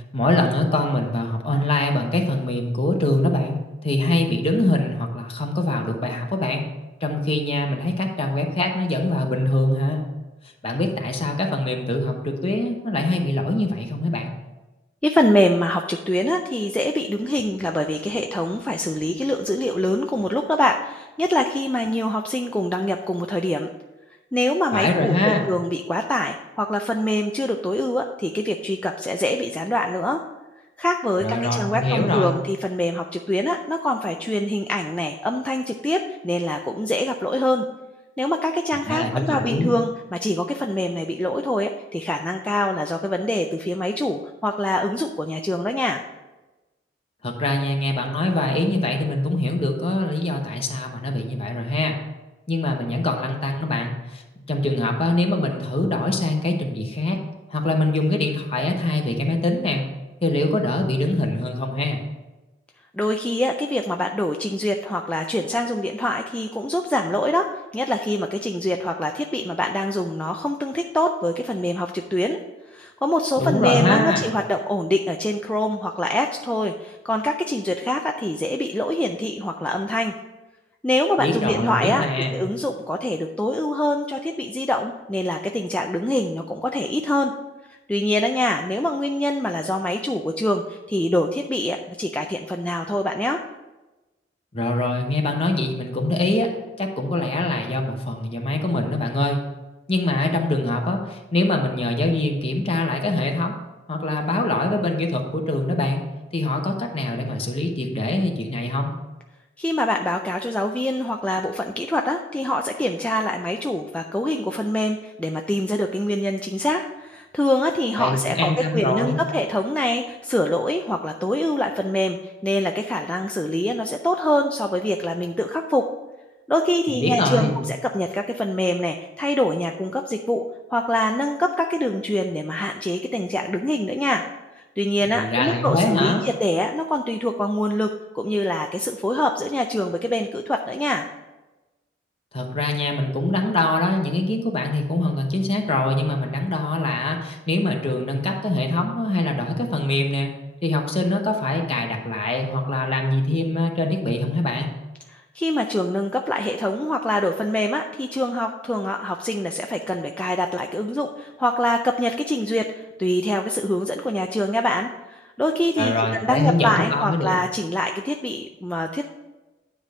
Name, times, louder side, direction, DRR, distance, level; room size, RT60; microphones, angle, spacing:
voice 1, 0.1-6.7 7.0-10.1 10.6-14.3 24.7-25.5 31.2-32.3 38.9-39.7 47.2-52.0 52.5-54.2 54.5-57.2 57.5-59.8 60.2-62.0 73.4-74.2 81.2-82.3 94.5-96.5 96.8-99.4 99.9-103.5 103.9-106.0 106.3-108.9 118.0-119.2 126.9-127.6 135.1-136.3 142.3-150.3 150.6-154.7 165.8-167.3, left 2 dB, 35° left, 3 dB, 0.9 m, -23 dB
voice 2, 15.0-23.7 24.3-30.2 30.8-37.6 38.2-46.0 62.9-72.4 72.7-80.1 80.8-82.0 82.3-87.3 87.7-93.4 109.6-125.8 126.5-130.5 130.7-134.2 134.6-137.9 138.1-141.1 155.1-165.9 166.2-169.0, left 1 dB, 10° left, 2 dB, 0.3 m, -24 dB
9.8 x 3.4 x 6.4 m, 1.1 s
head